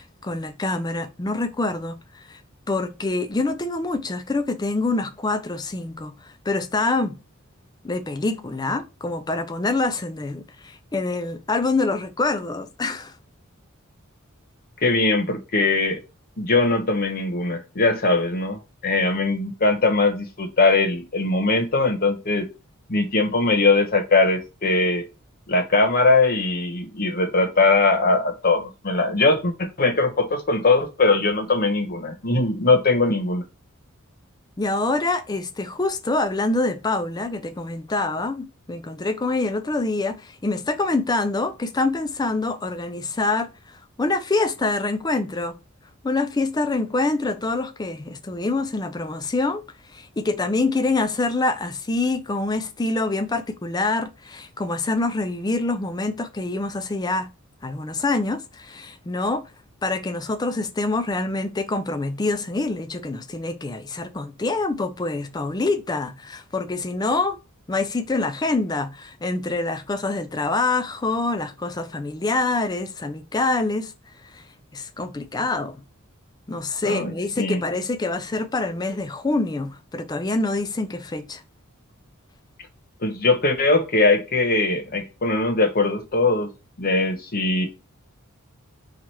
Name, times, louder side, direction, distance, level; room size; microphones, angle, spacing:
voice 1, 0.0-2.0 2.3-2.4 2.7-6.1 6.5-7.2 7.8-13.1 34.6-43.5 44.0-45.5 46.0-49.6 49.9-57.3 57.6-59.5 59.8-67.4 67.7-73.9 74.3-74.4 74.7-75.8 76.5-81.4, left 3 dB, 20° left, 0.4 m, -25 dB
voice 2, 14.8-16.0 16.4-22.5 22.9-25.0 25.5-33.4 76.8-77.6 83.0-86.5 86.8-87.7, left 3 dB, 45° left, 0.9 m, -21 dB
4.6 x 2.4 x 4.2 m
head